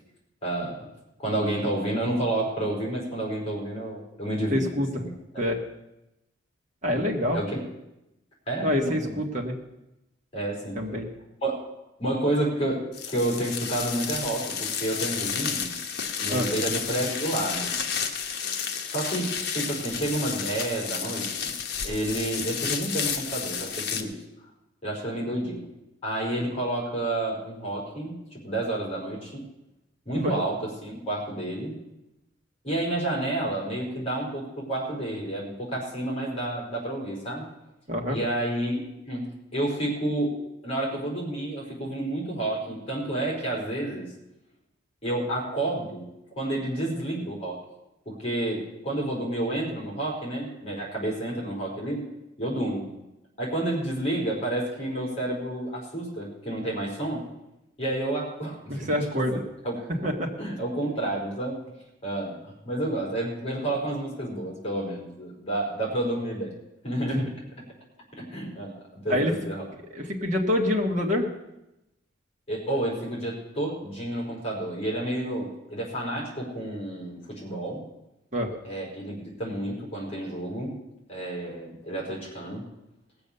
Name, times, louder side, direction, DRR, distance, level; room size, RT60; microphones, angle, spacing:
voice 1, 0.4-0.9 1.2-4.7 4.9-5.1 7.3-7.6 8.5-9.2 10.3-10.8 11.4-11.6 12.0-15.7 16.2-17.7 18.9-21.5 21.8-24.2 24.8-25.7 26.0-29.4 30.0-31.7 32.6-37.4 38.1-38.8 39.1-44.1 45.0-46.1 46.4-47.6 48.0-52.0 52.4-52.9 53.4-57.2 57.8-59.7 60.4-61.6 62.0-66.6 66.8-67.3 68.1-69.6 72.5-77.8 78.6-80.7 81.1-82.6, right 1 dB, 30° left, -3 dB, 4.7 m, -30 dB
voice 2, 4.5-5.0 5.4-5.7 6.8-7.4 8.6-9.5 10.8-11.1 16.3-16.5 30.1-30.3 37.9-38.2 58.7-59.4 60.0-60.3 69.1-69.3 69.9-71.3 78.3-78.5, left 1 dB, 40° right, 0 dB, 1.6 m, -26 dB
sound 1, 12.9-24.0, left 7 dB, 55° left, 1.2 m, -31 dB
19.0 x 7.0 x 6.7 m, 0.92 s
head